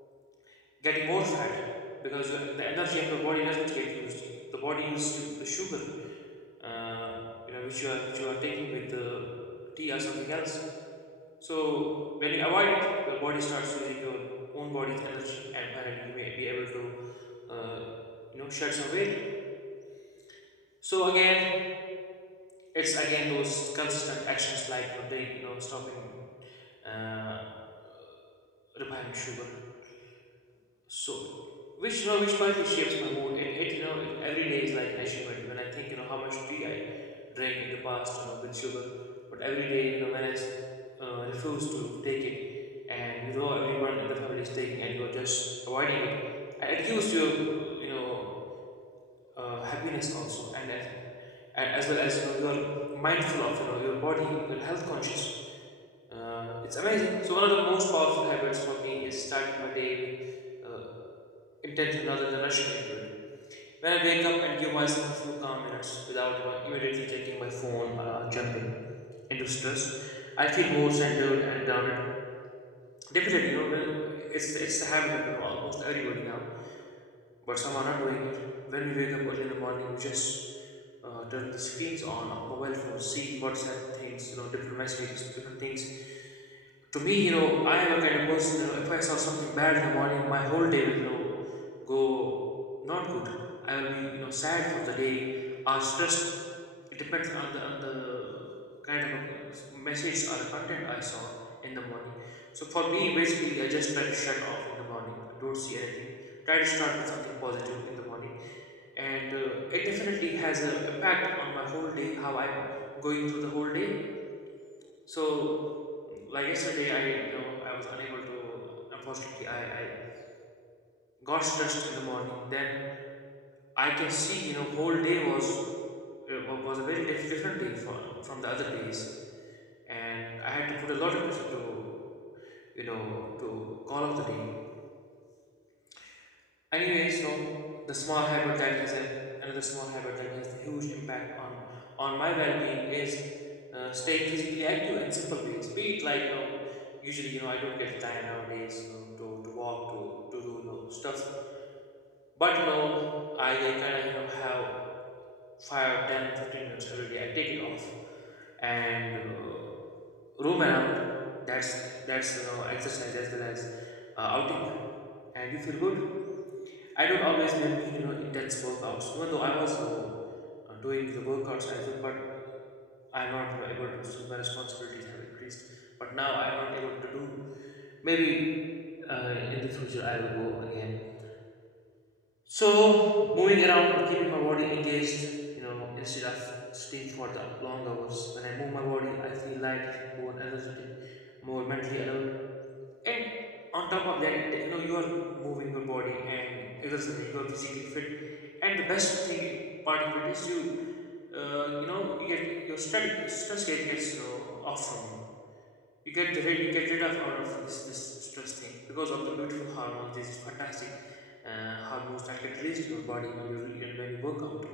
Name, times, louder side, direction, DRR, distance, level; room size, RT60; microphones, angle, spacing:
voice 1, 0.8-1.6 2.0-6.2 6.6-7.2 7.5-9.3 9.8-10.6 11.4-11.9 12.2-14.2 14.5-17.8 18.3-19.1 20.8-21.5 22.7-26.0 26.4-27.4 28.0-28.1 28.7-29.6 29.8-29.9 30.9-31.2 31.8-38.9 39.3-40.5 40.8-42.3 42.9-46.1 46.6-48.3 49.3-50.9 51.2-52.6 52.9-55.6 56.1-60.3 60.6-60.8 61.6-63.0 63.5-68.7 69.3-72.0 73.1-76.8 77.5-78.4 78.7-80.7 81.0-86.6 86.9-91.6 91.8-92.4 92.8-93.3 93.6-96.2 97.0-98.5 98.8-101.3 101.6-108.6 108.9-113.9 115.1-115.5 116.1-119.9 121.2-123.0 123.8-125.6 126.3-129.1 129.9-132.0 132.4-134.5 136.0-136.2 136.7-137.5 137.8-139.1 139.4-143.2 143.7-151.2 152.4-153.1 153.3-154.7 155.6-159.7 160.4-161.1 161.4-164.8 165.3-166.0 166.7-170.1 170.7-172.2 172.5-172.6 173.1-177.3 177.6-178.4 179.0-180.9 182.5-192.2 193.0-193.3 193.7-199.6 199.9-200.9 201.3-205.1 206.1-214.6, left 1 dB, 20° left, -1 dB, 5.5 m, -31 dB
23.5 x 20.0 x 9.9 m, 2.2 s
head